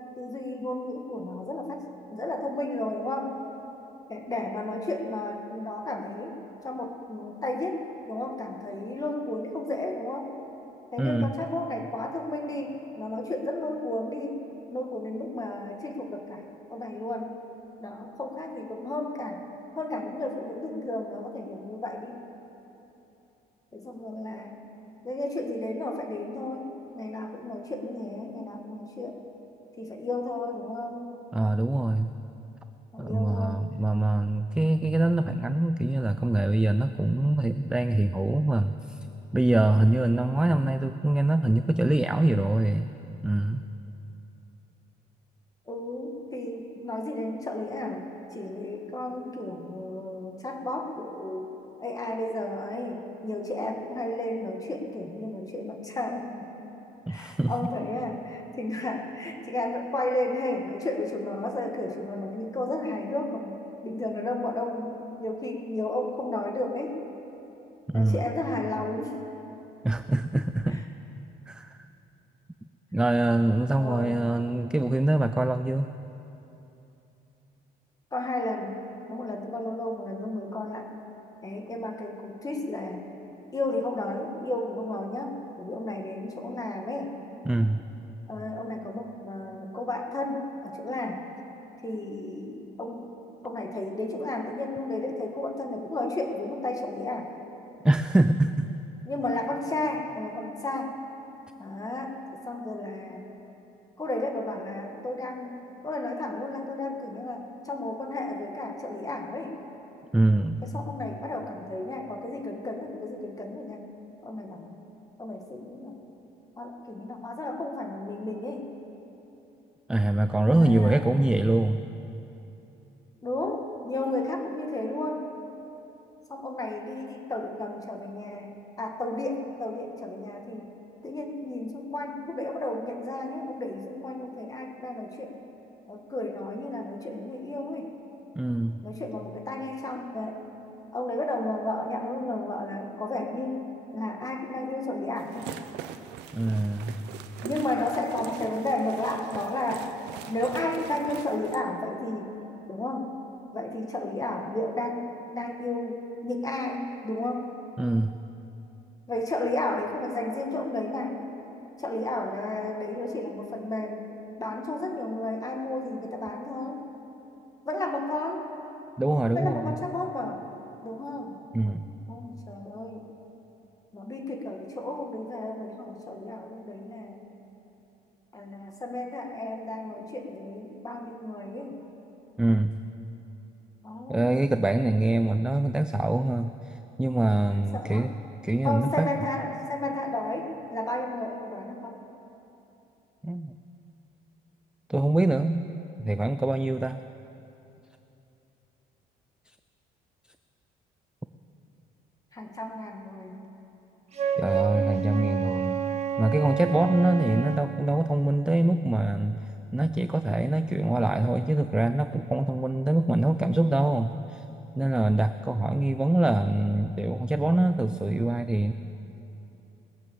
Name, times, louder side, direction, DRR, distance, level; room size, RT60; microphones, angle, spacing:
voice 1, 0.0-3.4 4.1-6.4 6.6-10.3 10.9-14.4 14.7-16.5 16.7-17.4 17.8-19.4 19.8-22.2 23.7-24.6 25.0-26.7 26.9-29.2 29.8-31.1 32.9-33.6 45.7-51.5 51.8-56.5 57.1-67.0 67.9-69.2 70.7-70.8 73.8-74.2 78.1-78.8 79.1-80.9 81.4-83.1 83.5-87.1 88.3-91.3 91.8-93.1 93.4-97.3 99.1-101.0 101.6-103.2 104.0-109.5 110.6-113.8 114.2-114.8 115.2-116.0 116.6-118.7 120.5-121.2 123.2-125.3 126.3-130.7 131.0-135.4 135.9-137.9 138.8-140.4 140.9-145.5 147.4-149.9 150.3-152.4 152.7-153.1 153.5-157.5 159.1-161.2 161.8-164.1 164.4-166.8 167.6-168.5 169.3-170.5 170.8-171.4 172.1-173.1 173.9-177.3 178.3-181.8 183.8-184.4 187.5-188.1 188.6-192.0 202.3-203.4, left 2 dB, 20° left, 4 dB, 1.6 m, -33 dB
voice 2, 11.0-11.3 31.3-32.1 33.0-39.0 39.3-42.9 43.2-43.6 57.1-57.5 67.9-68.2 69.8-70.8 71.5-71.9 72.9-75.9 87.5-87.8 97.8-98.7 110.1-110.6 119.9-121.8 138.4-138.8 146.3-147.0 157.8-158.2 169.0-169.8 171.5-171.9 182.4-182.8 184.1-188.1 188.4-189.1 193.2-193.5 194.9-195.7 196.0-197.0 204.4-205.8 206.2-214.4 214.8-218.7, right 1 dB, 5° right, 9 dB, 0.3 m, -24 dB
sound 1, 145.2-151.6, right 10 dB, 85° right, 0.6 m, -42 dB
Wind instrument woodwind instrument, 204.1-207.7, right 8 dB, 40° right, 0.9 m, -29 dB
19.5 x 7.8 x 6.9 m, 3.0 s
cardioid pair, 110°, 17 cm